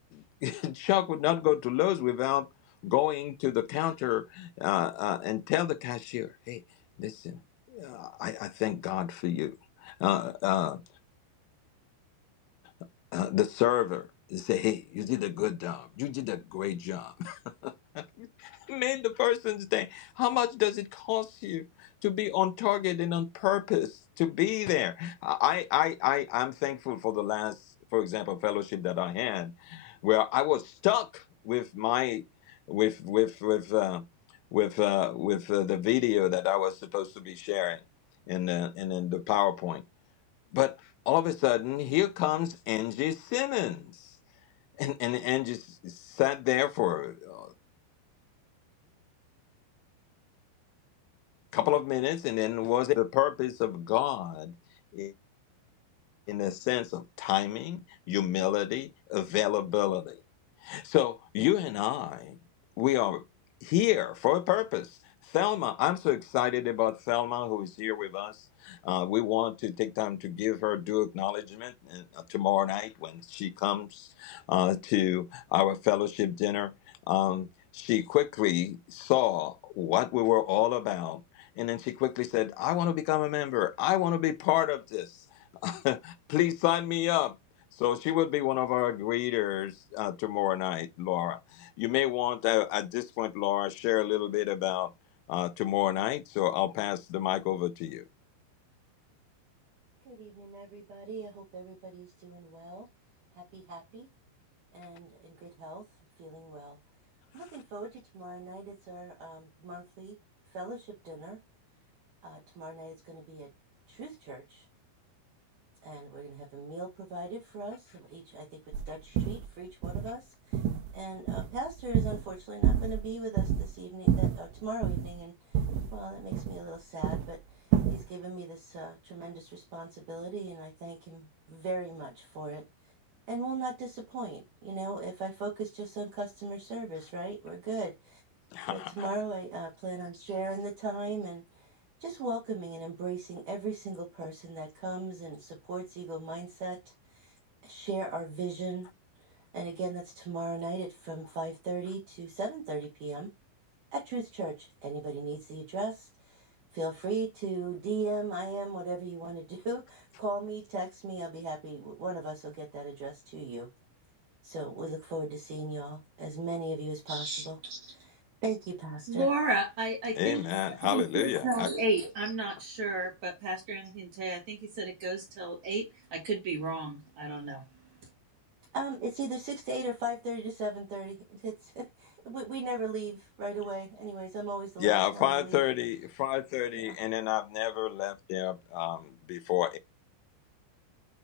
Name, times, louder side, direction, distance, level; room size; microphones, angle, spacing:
voice 1, 0.1-2.5 2.8-6.6 7.0-7.4 7.7-9.6 9.8-10.8 13.1-21.7 22.0-27.6 27.9-32.2 32.7-34.1 34.5-37.8 38.3-39.8 40.5-40.7 41.1-44.0 44.8-47.5 51.5-54.5 54.9-55.1 56.3-57.8 58.1-60.2 60.6-62.4 62.8-63.2 63.6-64.9 65.3-68.4 68.6-76.7 77.1-77.5 77.7-85.1 85.6-87.4 87.8-94.9 95.3-98.0 138.5-139.1 170.2-171.7 184.8-189.8, left 15 dB, 85° left, 3.1 m, -29 dB
voice 2, 100.1-102.9 103.4-104.1 104.7-105.9 106.2-106.8 107.3-110.2 110.5-111.4 112.2-113.5 113.9-114.6 115.8-118.6 118.9-120.6 120.9-125.3 125.9-132.6 133.3-138.2 138.7-141.7 142.0-146.8 147.1-147.3 147.6-148.9 149.5-153.3 153.9-156.4 156.7-163.7 164.4-167.6 167.9-169.3 178.7-185.6 186.7-187.0, right 2 dB, 65° right, 2.1 m, -38 dB
sound 1, 118.7-118.8 119.2-119.5 119.8-120.1 120.5-121.0 121.3-122.3 122.6-123.1 123.4-123.7 124.1-125.2 125.5-126.8 127.0-127.3 127.7-128.0, right 9 dB, 80° right, 2.8 m, -28 dB
voice 3, 167.1-167.8 169.1-170.4 170.8-175.8 176.1-177.6, right 2 dB, 50° right, 2.6 m, -32 dB
8.7 x 3.9 x 2.7 m
omnidirectional pair, 5.6 m